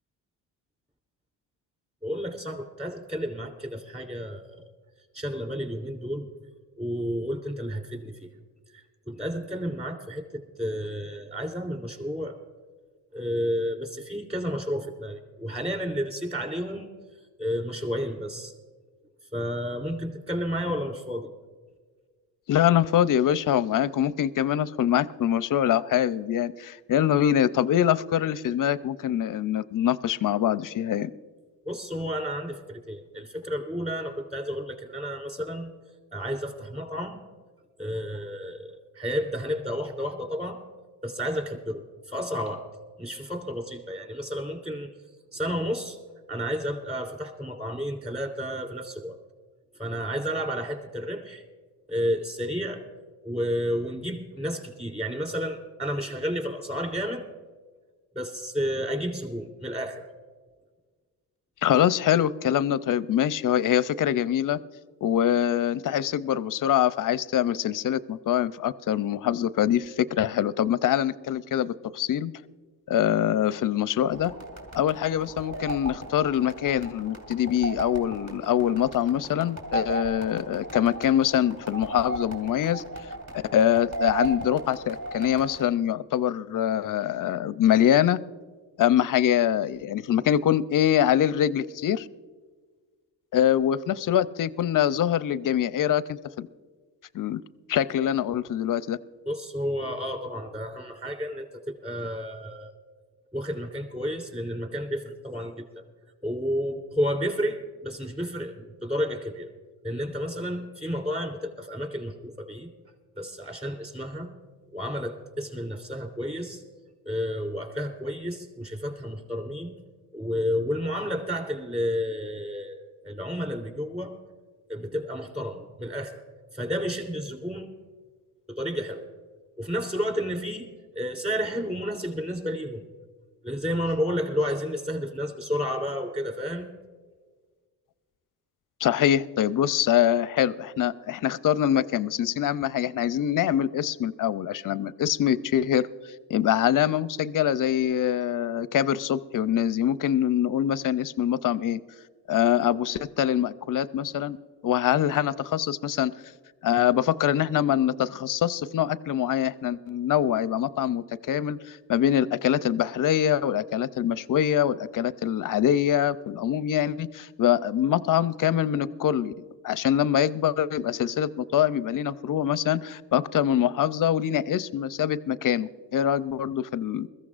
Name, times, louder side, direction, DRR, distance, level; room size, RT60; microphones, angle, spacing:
voice 1, 2.0-4.6 5.1-6.3 6.8-8.3 8.7-10.2 10.6-12.3 13.1-16.9 17.4-18.5 19.3-21.3 31.6-35.7 36.1-37.2 37.8-40.6 41.0-42.6 43.0-44.9 45.3-46.0 46.3-49.2 49.8-51.4 51.9-52.8 53.2-57.2 58.1-60.1 99.3-102.7 103.3-105.8 106.2-109.5 109.8-112.7 113.2-114.3 114.7-116.6 117.0-119.7 120.1-124.1 124.7-126.2 126.5-127.7 128.5-129.1 129.6-132.8 133.4-136.7, equal, 15° right, 3 dB, 3.1 m, -31 dB
voice 2, 22.5-31.1 61.6-64.6 65.0-72.3 72.9-74.3 74.7-82.8 83.3-88.2 88.8-92.1 93.3-96.5 97.1-97.4 97.7-99.0 138.8-145.9 146.3-151.8 152.3-154.4 154.6-156.1 156.6-169.3 169.6-177.1, left 10 dB, 40° left, 17 dB, 0.5 m, -24 dB
sound 1, 74.1-85.7, right 1 dB, 35° right, 3.2 m, -35 dB
21.5 x 14.5 x 2.5 m, 1.5 s
supercardioid pair, 60°, 49 cm